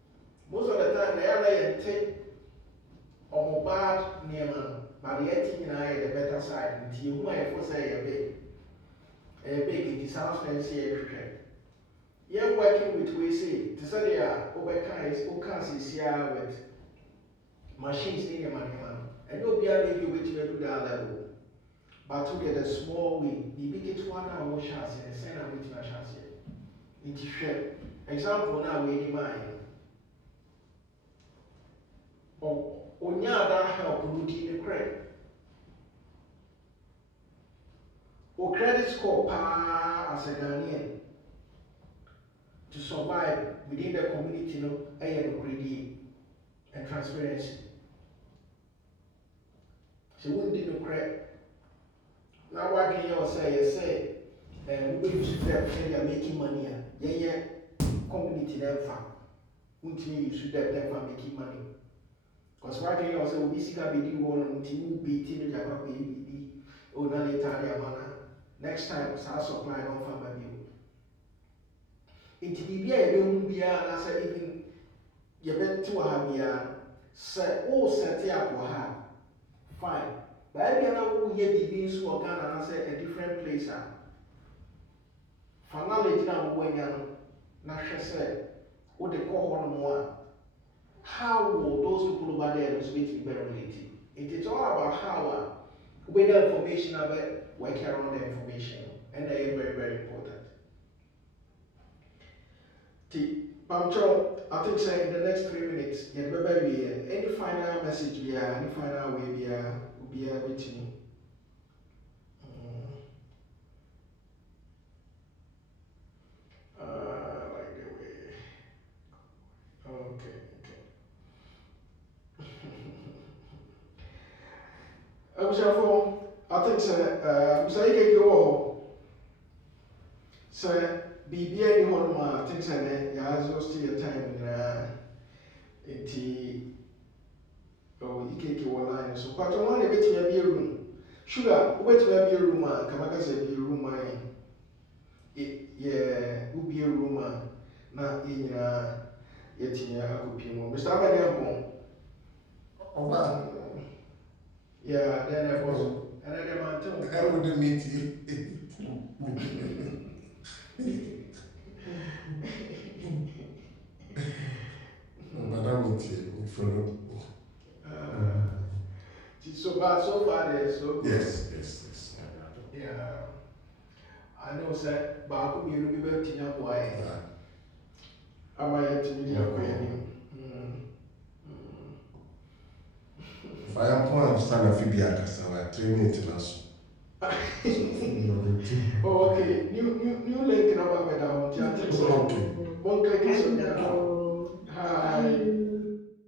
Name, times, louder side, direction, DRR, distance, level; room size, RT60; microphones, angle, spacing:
voice 1, 0.5-2.2 3.2-8.3 9.4-11.3 12.3-16.6 17.8-21.2 22.0-26.3 27.0-29.6 32.4-34.9 38.4-40.9 42.7-45.8 46.7-47.6 50.2-51.2 52.5-54.1 54.4-57.5 57.8-59.1 59.8-61.6 62.6-68.1 68.6-70.5 72.4-74.6 75.4-76.7 77.1-79.0 79.8-80.1 80.5-83.9 85.7-87.1 87.6-88.4 89.0-90.1 91.0-93.9 94.1-95.5 96.1-100.4 102.2-102.3 103.1-103.4 103.7-110.8 112.4-113.0 116.7-118.6 119.8-120.7 122.4-123.1 124.0-124.9 125.3-126.2 126.5-128.7 130.5-134.9 135.3-136.6 138.0-140.8 141.0-144.1 145.3-145.5 145.8-147.4 147.9-151.6 153.2-153.9 154.8-156.0 156.2-157.3 159.4-160.1 160.5-160.7 161.0-161.1 161.7-163.7 164.2-166.1 167.6-168.6 169.0-171.2 171.7-172.1 172.7-173.3 174.0-177.1 178.0-178.1 178.5-180.8 181.4-181.9 183.2-183.8 187.2-188.3 188.6-192.1 192.8-194.0 194.7-195.4, equal, 10° right, -8 dB, 0.7 m, -30 dB
voice 2, 152.9-153.3 155.7-155.9 157.1-159.9 160.4-161.0 161.8-162.4 163.0-163.2 164.2-164.6 165.3-167.2 168.1-168.8 171.0-172.5 176.9-177.2 179.3-179.9 183.6-186.6 187.8-189.4 191.9-192.4 193.7-193.9, right 1 dB, 60° right, -1 dB, 0.6 m, -29 dB
voice 3, 191.6-192.8 193.2-194.6 195.0-195.9, left 1 dB, 40° left, -2 dB, 0.5 m, -30 dB
2.6 x 2.0 x 2.4 m, 0.83 s
head